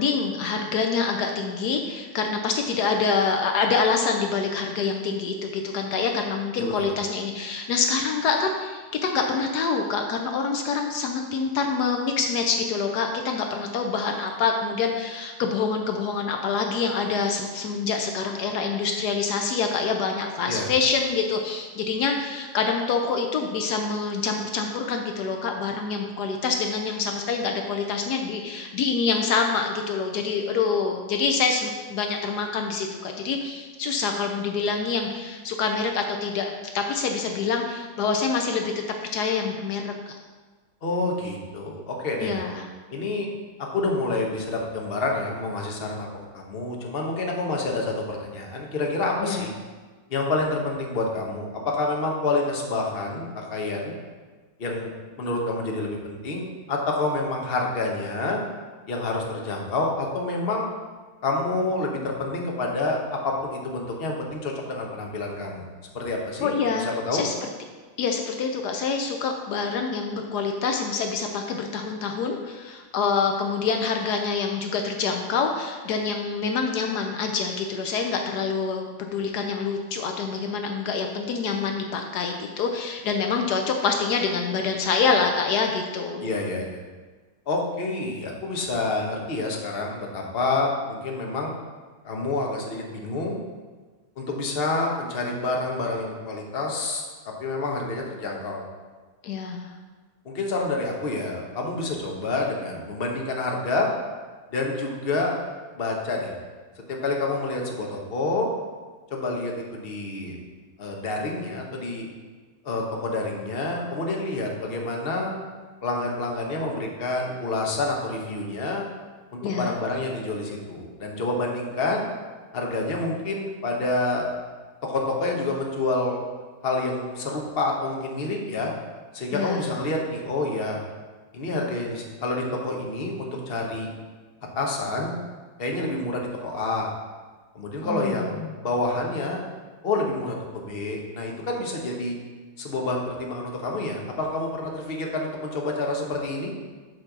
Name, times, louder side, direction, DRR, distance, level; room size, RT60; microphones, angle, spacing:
voice 1, 0.0-38.7 39.0-40.2 42.2-42.7 49.2-49.5 66.4-67.5 68.0-86.2 99.2-99.7 119.4-119.8 129.3-129.7 137.8-138.6, left 5 dB, 75° left, 3 dB, 1.2 m, -26 dB
voice 2, 6.6-6.9 20.5-20.7 40.8-42.3 42.9-43.3 43.6-49.5 50.1-53.9 54.6-58.4 58.9-60.7 61.2-65.7 65.9-67.2 86.2-86.8 87.5-91.5 92.0-93.4 94.2-97.0 97.4-98.6 100.2-103.9 104.5-105.4 105.8-106.3 106.9-108.5 109.1-110.4 110.8-112.1 112.6-115.3 115.8-118.8 119.3-122.1 122.5-124.3 124.8-126.2 126.6-128.7 129.1-130.8 131.3-133.9 134.5-135.2 135.6-136.9 137.5-138.3 138.6-139.4 139.8-142.1 142.6-146.5, left 2 dB, 40° left, 0 dB, 1.2 m, -28 dB
7.8 x 4.3 x 6.0 m, 1.3 s
omnidirectional pair, 1.8 m